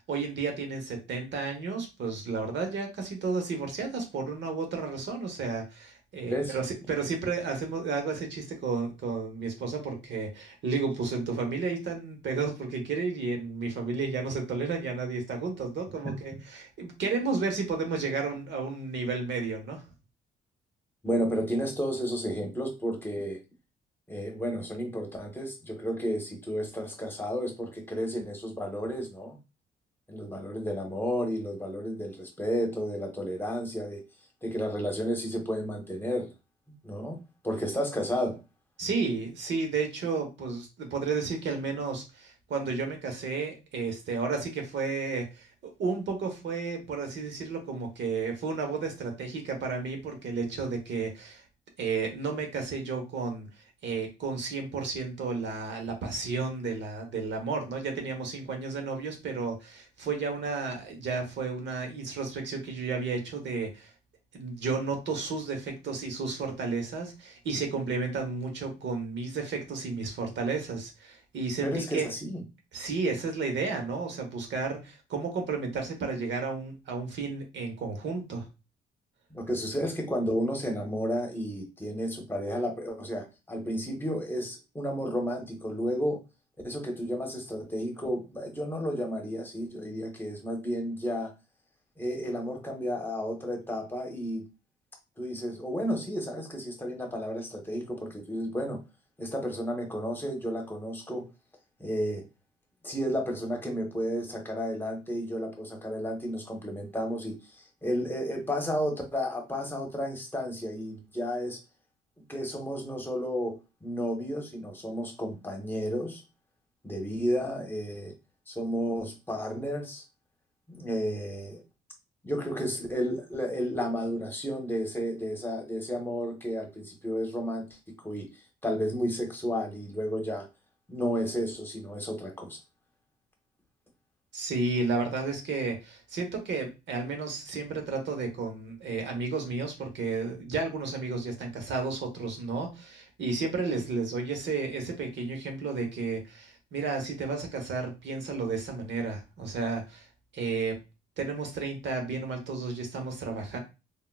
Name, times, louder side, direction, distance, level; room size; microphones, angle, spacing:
voice 1, 0.1-19.8 38.8-51.4 51.8-53.5 53.8-63.9 64.3-72.1 72.7-78.5 134.3-150.0 150.3-150.8 151.2-153.6, right 4 dB, 65° right, 1.0 m, -32 dB
voice 2, 21.0-23.4 24.1-29.4 30.1-34.0 34.4-36.3 36.8-38.4 71.6-72.4 79.3-86.2 86.6-91.3 92.0-94.4 95.2-98.8 99.2-101.3 101.8-102.2 102.8-111.6 112.3-116.2 116.8-118.1 118.5-120.0 120.7-121.6 122.2-127.7 128.0-128.3 128.6-130.5 130.9-132.6, equal, 10° left, 1.0 m, -32 dB
3.6 x 2.1 x 2.3 m
cardioid pair, 90°, 20 cm